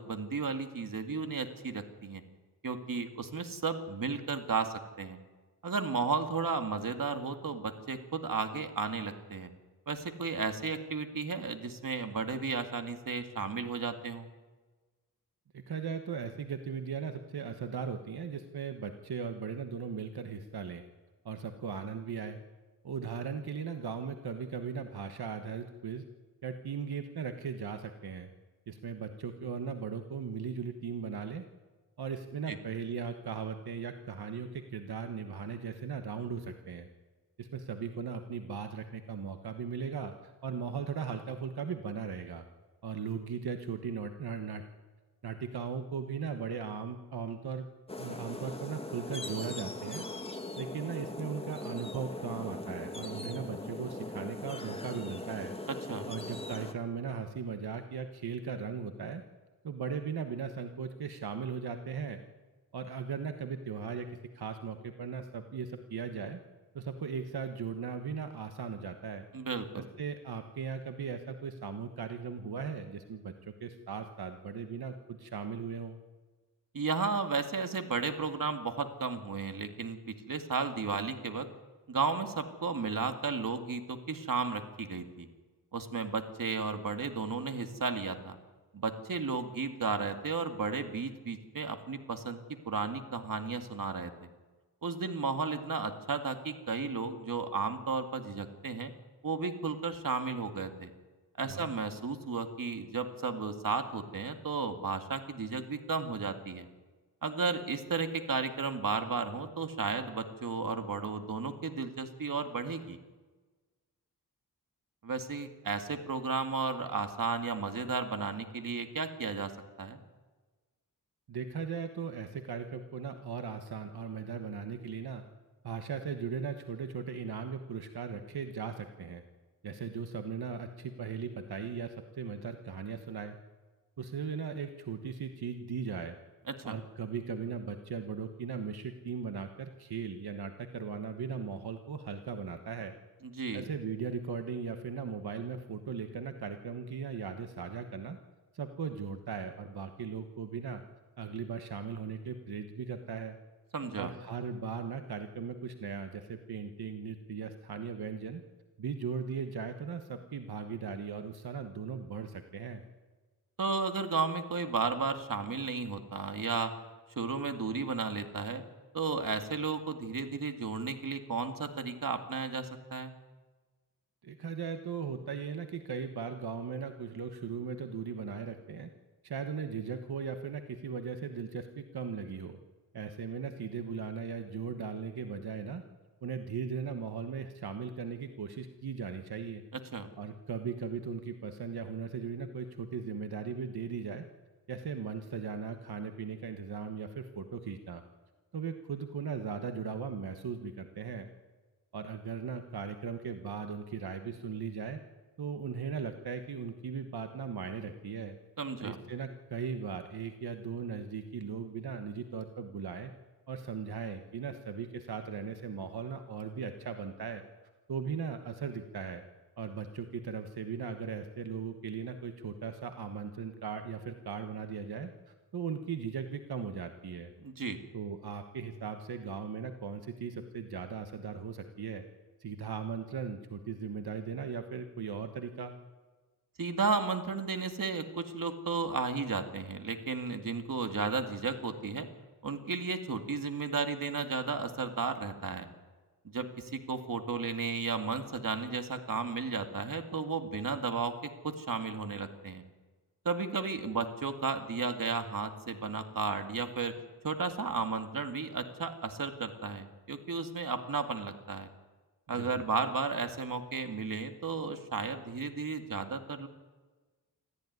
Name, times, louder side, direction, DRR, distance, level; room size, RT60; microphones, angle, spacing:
voice 1, 0.0-2.2 2.6-5.2 5.6-9.5 9.9-14.3 32.5-32.6 55.7-56.1 69.3-69.9 76.7-81.5 81.9-85.3 85.7-88.4 88.7-92.4 92.7-94.3 94.8-98.9 99.2-100.9 101.4-106.6 107.2-113.0 115.0-119.5 119.8-120.0 136.5-136.8 143.2-143.7 153.7-154.1 163.6-166.7 167.2-168.6 168.9-173.1 189.9-190.1 208.6-209.0 227.4-227.8 236.6-242.1 242.4-245.7 246.2-252.6 253.3-256.9 257.2-261.7 262.3-266.5, right 4 dB, 60° right, 8 dB, 2.2 m, -34 dB
voice 2, 15.5-20.8 21.2-22.4 22.8-26.0 26.4-28.3 28.7-31.4 32.0-36.9 37.4-42.5 42.8-44.6 45.2-47.7 48.0-50.1 50.6-55.5 56.1-59.2 59.6-62.2 62.7-64.1 64.3-66.4 66.7-69.3 69.7-76.0 101.4-101.7 121.3-125.2 125.6-129.2 129.6-133.4 134.0-136.2 136.6-142.9 143.5-148.2 148.5-150.8 151.2-153.4 154.0-158.4 158.8-162.8 174.2-178.9 179.2-182.6 182.9-185.8 186.2-189.6 190.2-194.2 194.7-198.0 198.5-201.3 201.9-205.0 205.4-208.4 208.8-213.1 213.5-217.4 217.9-219.2 219.6-227.3 227.9-232.0 232.4-235.8 262.3-262.5, right 6 dB, 85° right, 8 dB, 1.3 m, -38 dB
sound 1, 47.9-56.7, left 2 dB, 15° left, 2.0 m, -40 dB
26.0 x 14.5 x 9.5 m, 1.3 s
wide cardioid pair, 100°, 37 cm